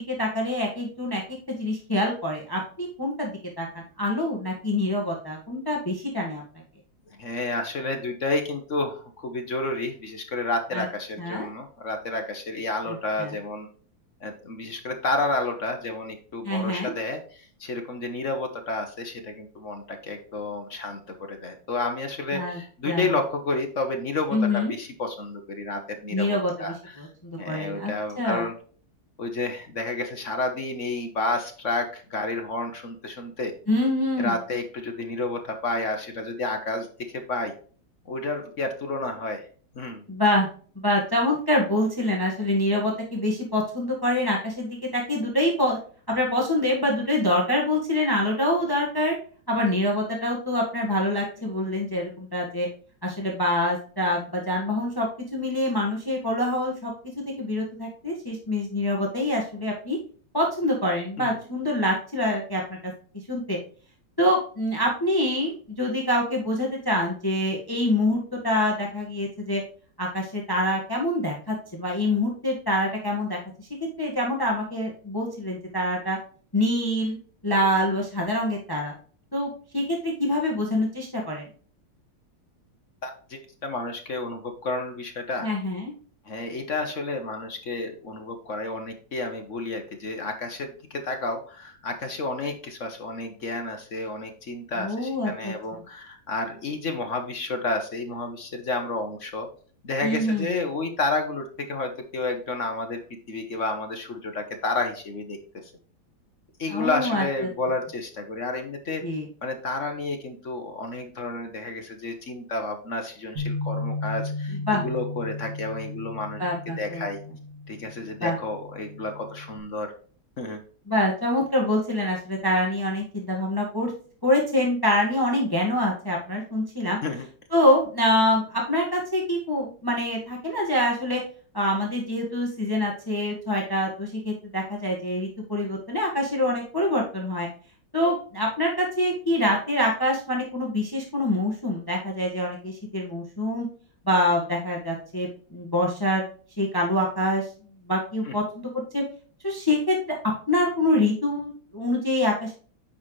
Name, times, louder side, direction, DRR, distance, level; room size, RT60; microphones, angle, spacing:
voice 1, 0.0-6.4 10.7-10.8 11.2-11.5 12.9-13.3 16.4-16.9 22.3-22.6 22.8-23.1 24.3-24.7 26.1-28.5 33.7-34.3 40.1-40.5 40.7-45.8 46.1-49.2 49.5-52.7 53.0-56.9 57.2-60.0 60.3-62.9 63.3-63.6 64.2-69.6 70.0-73.4 73.8-76.2 76.5-77.2 77.4-78.9 79.3-81.5 85.4-85.9 94.8-95.8 100.0-100.5 106.7-107.2 109.0-109.3 114.7-114.8 116.4-117.1 118.2-118.4 120.9-123.9 124.2-127.0 127.5-131.2 131.5-137.5 137.9-143.7 144.0-146.2 146.6-147.5 147.8-149.0 149.4-150.2 150.5-152.5, left 1 dB, 10° left, -1 dB, 1.5 m, -25 dB
voice 2, 7.2-13.7 14.2-27.1 27.4-28.5 29.2-33.5 34.2-37.5 38.1-39.5 39.7-40.0 61.2-61.4 83.0-85.5 86.3-99.5 99.8-103.0 103.3-105.4 106.6-109.0 109.4-116.4 116.8-117.2 117.7-119.9 120.4-120.6 127.0-127.3 148.3-148.4, left 2 dB, 45° left, 5 dB, 1.2 m, -30 dB
Bass guitar, 113.4-119.6, left 2 dB, 55° right, 2.6 m, -35 dB
8.7 x 5.9 x 3.2 m, 0.42 s
omnidirectional pair, 2.1 m